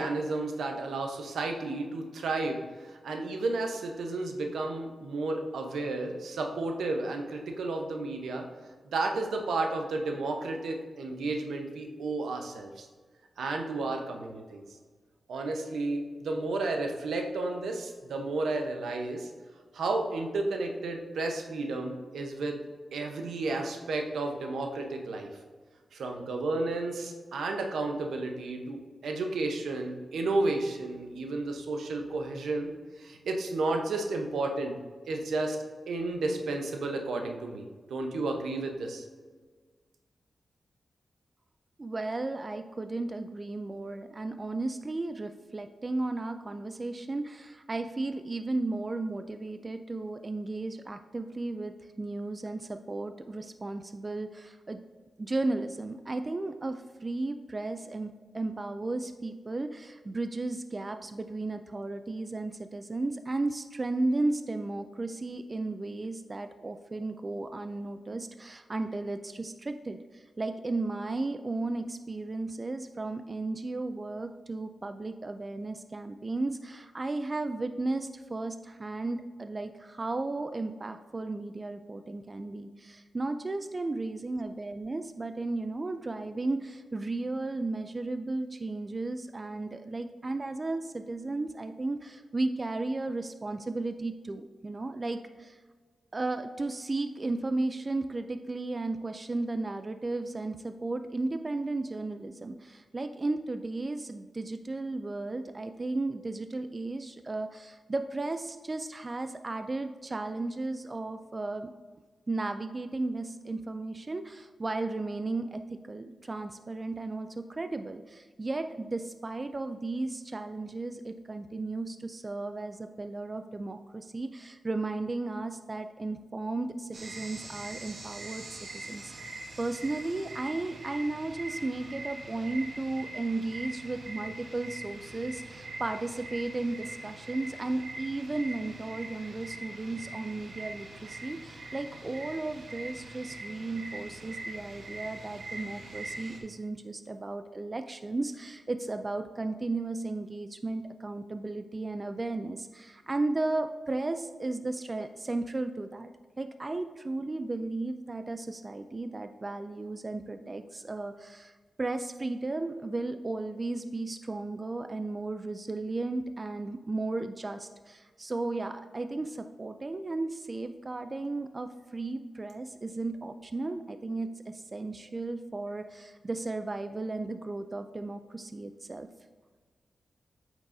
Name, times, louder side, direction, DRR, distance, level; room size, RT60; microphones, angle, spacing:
voice 1, 0.0-8.4 8.9-12.9 13.4-14.6 15.3-19.3 19.7-22.6 22.9-25.3 25.9-32.7 33.0-34.7 35.1-35.6 35.9-39.0, right 2 dB, 90° right, 3 dB, 0.9 m, -32 dB
voice 2, 41.8-54.8 55.2-95.6 96.1-111.7 112.3-156.1 156.4-161.5 161.8-179.1, right 2 dB, 35° right, 8 dB, 0.4 m, -34 dB
sound 1, 126.9-146.4, right 2 dB, 70° right, 1.1 m, -43 dB
8.4 x 6.3 x 2.7 m, 1.4 s
cardioid pair, 55°, 0 cm